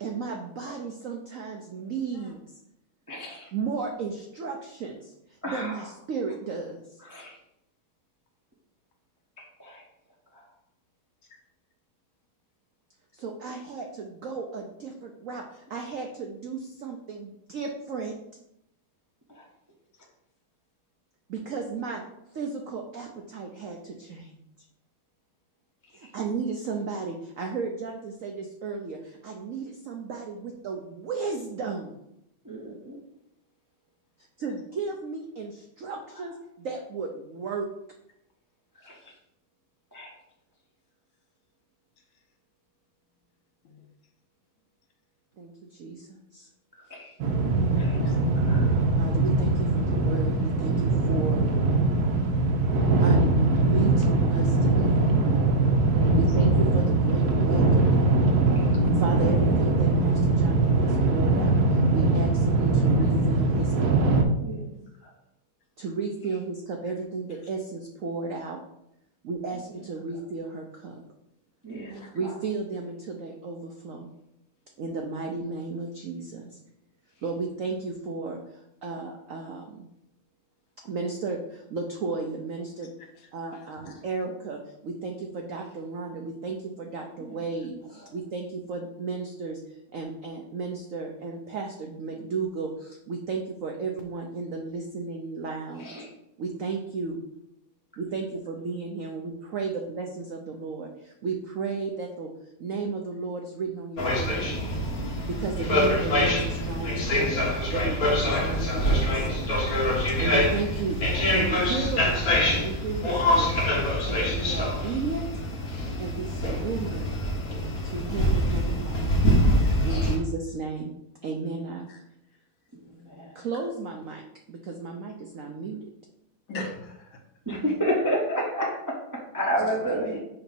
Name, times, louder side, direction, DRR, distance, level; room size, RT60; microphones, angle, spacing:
voice 1, 0.0-2.4 3.5-6.8 13.1-18.1 21.3-22.0 22.3-24.4 25.9-32.0 34.4-37.7 45.4-46.5 49.0-51.5 53.0-55.1 56.1-58.1 58.8-64.0 65.8-68.6 69.2-70.9 72.1-74.1 74.8-76.6 77.2-79.9 80.8-82.9 83.3-89.6 89.9-95.9 96.4-97.2 98.0-102.3 102.6-104.7 105.1-109.5 109.9-111.0 111.3-115.2 116.0-117.1 117.8-119.2 119.8-120.9 121.2-121.9 123.3-125.9, right 4 dB, 80° right, 2 dB, 0.7 m, -34 dB
voice 2, 3.1-3.5 5.4-5.9 7.0-7.4 9.4-9.8 10.3-10.5 19.3-19.4 32.4-33.0 38.8-39.0 39.9-40.1 46.9-47.1 47.7-48.0 48.4-48.8 58.5-58.8 64.3-64.7 65.0-65.1 69.5-69.8 71.6-72.3 87.2-87.4 95.7-96.1 118.7-118.8 119.8-120.1 122.7-123.4 127.5-128.7 129.3-130.2, equal, 20° right, -2 dB, 0.5 m, -31 dB
sound 1, 47.2-64.2, right 2 dB, 65° right, 1.1 m, -22 dB
voice 3, 83.5-84.0 118.0-118.1 119.3-119.8 121.9-122.0 126.5-127.2 129.6-130.0, left 1 dB, 75° left, 2 dB, 2.0 m, -40 dB
sound 2, 104.0-120.2, equal, 50° left, 1.5 m, -25 dB
6.9 x 3.0 x 5.3 m, 0.82 s
omnidirectional pair, 2.2 m